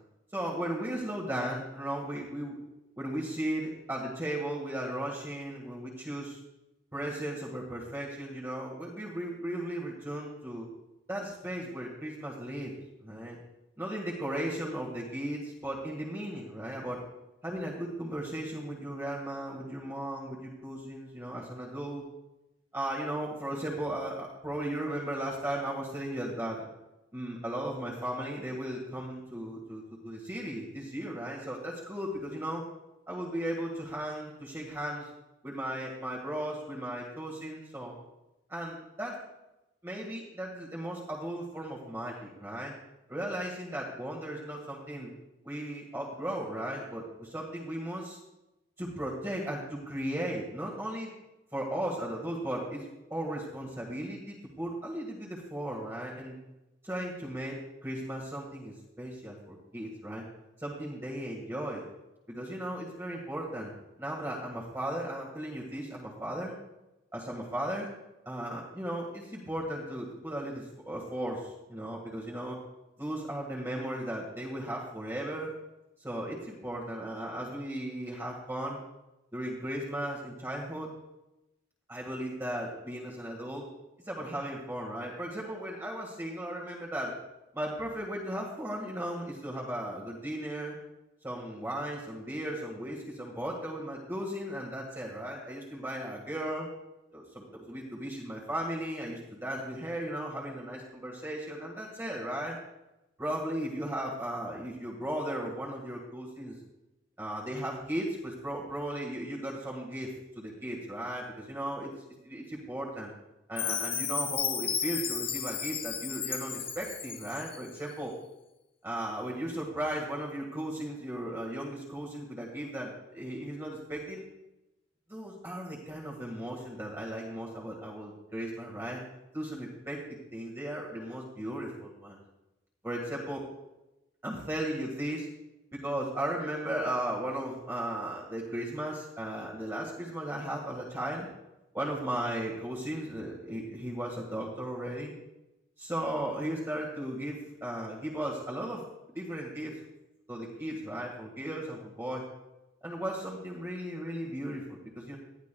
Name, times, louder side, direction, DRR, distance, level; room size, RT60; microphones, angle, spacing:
voice 1, 0.3-2.6 3.0-6.4 6.9-10.7 11.1-12.7 13.0-13.4 13.8-17.0 17.4-22.0 22.7-26.7 27.1-32.6 33.1-35.1 35.4-37.9 38.5-39.2 39.8-42.7 43.1-45.1 45.4-48.2 48.8-51.1 51.5-52.8 53.1-56.3 56.8-60.2 60.6-61.8 62.3-63.7 64.0-66.5 67.1-67.9 68.2-72.6 73.0-75.5 76.0-78.8 79.3-80.9 81.9-83.6 84.0-87.1 87.5-90.8 91.2-96.7 97.1-102.6 103.2-106.5 107.2-111.9 112.2-113.1 113.5-118.1 118.8-124.2 125.1-129.0 129.3-130.0 130.3-132.2 132.8-133.4 134.2-135.3 135.7-141.3 141.7-145.1 145.8-149.7 150.3-152.2 152.8-155.2, right 1 dB, 15° right, -4 dB, 1.7 m, -36 dB
Chime, 113.6-117.6, left 7 dB, 30° left, 0.7 m, -33 dB
19.0 x 13.0 x 2.3 m, 0.96 s
head